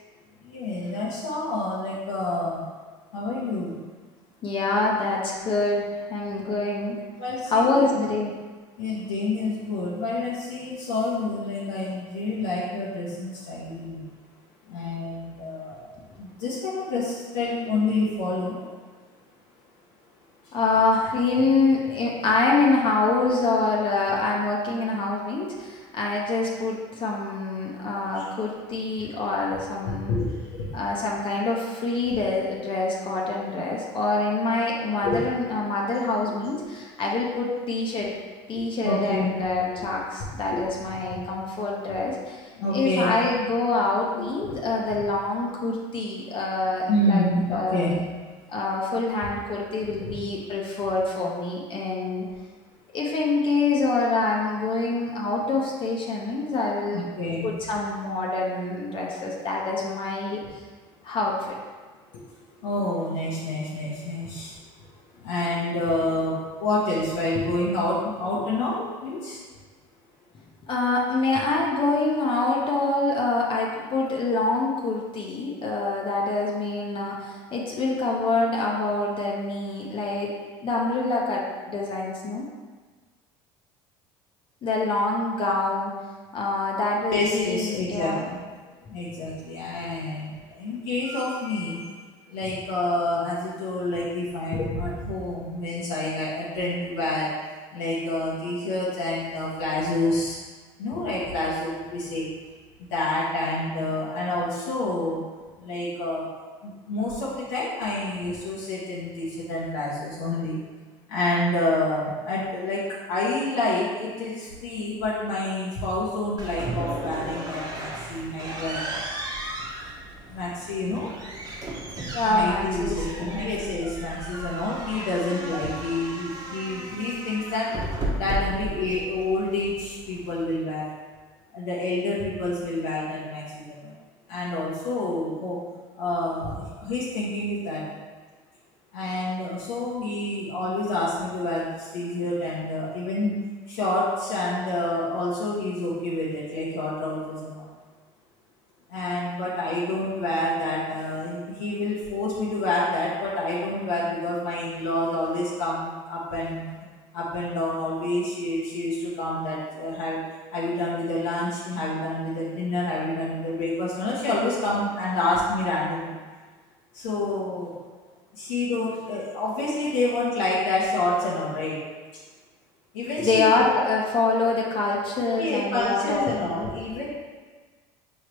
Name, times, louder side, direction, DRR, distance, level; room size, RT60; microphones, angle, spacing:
voice 1, 0.4-2.7 3.1-3.8 6.3-6.5 7.2-8.0 8.8-14.1 14.7-15.9 16.2-18.7 28.1-28.3 29.0-29.1 30.1-30.7 32.1-32.2 35.0-35.2 38.5-39.3 40.5-40.7 41.1-41.2 42.5-43.2 44.2-44.6 46.9-48.0 50.0-50.2 56.9-57.5 62.1-62.2 62.6-64.5 65.2-69.4 87.1-88.4 88.9-91.9 92.3-100.4 100.8-102.3 102.8-105.2 105.6-106.3 106.6-110.6 111.1-112.8 113.1-119.0 120.3-121.1 122.3-127.8 128.2-130.9 131.5-133.9 134.3-135.6 135.9-138.0 138.9-143.3 143.7-147.7 148.9-156.7 157.1-160.2 160.5-166.1 166.9-167.8 168.3-171.8 172.9-173.4 173.7-173.9 175.4-177.1, left 2 dB, 85° left, -7 dB, 0.8 m, -28 dB
voice 2, 4.4-7.0 7.5-8.3 20.5-30.1 30.7-38.1 38.5-47.3 47.5-47.8 48.5-52.3 52.9-57.1 57.4-60.4 61.0-61.5 70.7-80.3 80.6-82.5 84.6-86.0 86.3-88.2 122.1-123.4 173.2-176.5, left 3 dB, 40° left, -2 dB, 0.8 m, -25 dB
sound 1, 116.4-130.4, right 1 dB, 30° right, 1.1 m, -35 dB
5.5 x 3.1 x 3.1 m, 1.4 s
supercardioid pair, 85°, 13 cm